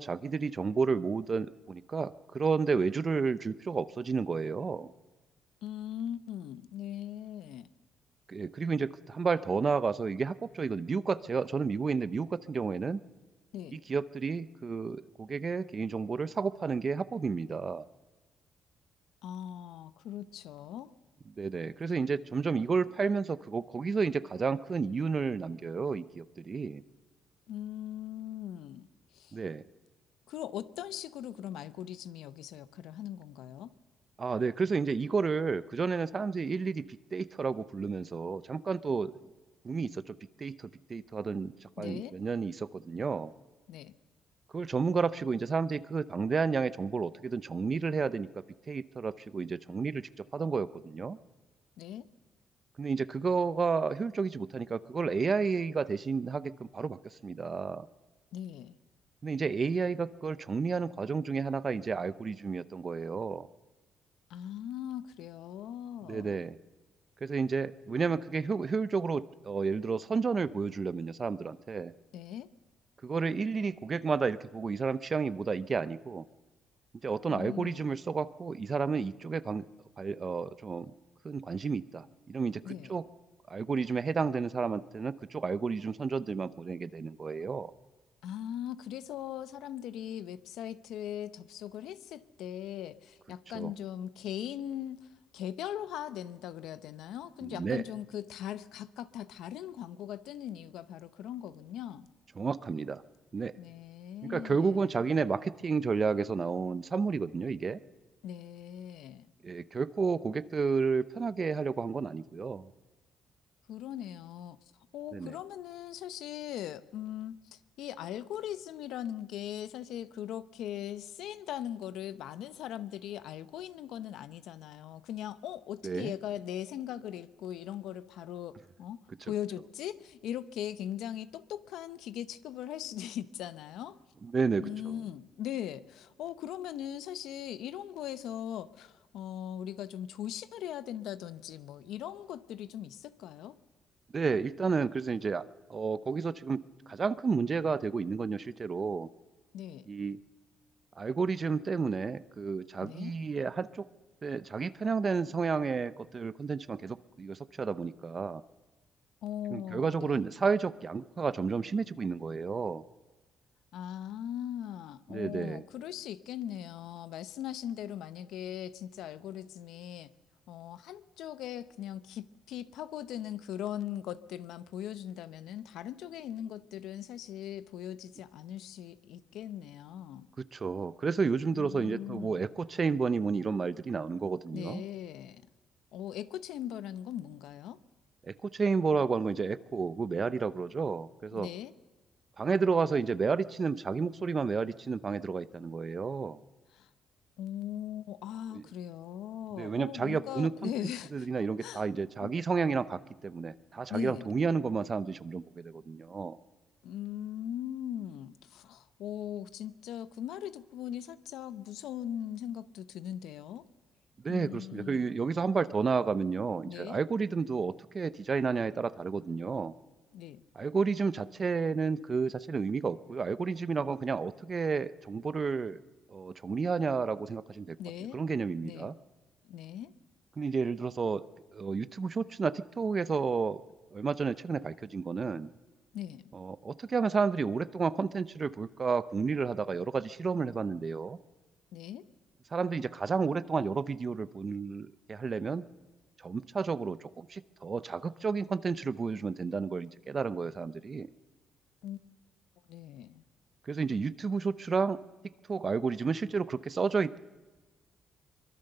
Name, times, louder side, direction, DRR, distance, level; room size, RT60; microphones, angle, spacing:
voice 1, 0.0-4.9 8.3-13.0 13.7-17.8 21.4-26.8 29.3-29.6 34.2-39.1 39.6-43.3 44.5-48.3 48.7-51.2 52.8-57.9 59.2-63.5 66.1-66.6 67.2-71.9 73.0-76.3 77.0-79.7 80.0-80.9 81.2-83.0 83.5-87.7 93.5-93.7 97.4-97.8 102.4-103.0 103.3-103.5 104.2-107.8 109.4-112.7 115.1-115.3 125.8-126.1 134.2-134.7 144.1-149.1 149.9-150.2 151.0-153.9 154.2-158.4 159.5-162.8 165.1-165.6 180.4-184.8 188.2-191.5 192.4-196.4 198.5-198.6 199.6-200.7 201.1-206.4 214.2-219.7 220.6-225.8 226.1-227.8 228.1-228.9 230.4-231.3 231.5-233.6 233.9-235.5 236.3-241.2 242.5-245.7 246.2-251.1 253.7-255.0 255.5-257.2, right 5 dB, 40° right, 15 dB, 0.7 m, -31 dB
voice 2, 5.6-7.7 13.5-13.8 19.2-20.9 27.5-28.9 29.1-29.4 30.3-33.7 41.8-42.2 43.7-43.9 51.8-52.1 58.3-58.8 64.3-66.4 72.1-72.5 77.3-77.8 82.6-82.9 88.2-102.1 103.6-104.8 108.2-109.3 113.7-114.6 114.9-134.0 134.6-143.6 149.5-149.9 152.8-153.2 159.2-160.2 163.7-170.1 170.5-180.3 181.5-182.4 184.5-185.5 185.9-187.8 191.3-191.7 196.7-196.9 197.4-201.3 201.6-201.9 202.2-202.3 203.9-204.3 206.8-213.7 214.3-215.1 216.7-217.0 220.1-220.4 227.8-228.2 228.6-228.9 229.5-229.9 235.9-236.3 241.7-242.1 251.8-252.0 252.7-253.2, left 11 dB, 85° left, 14 dB, 0.8 m, -40 dB
23.5 x 22.0 x 6.8 m, 1.2 s
cardioid pair, 90°, 0 cm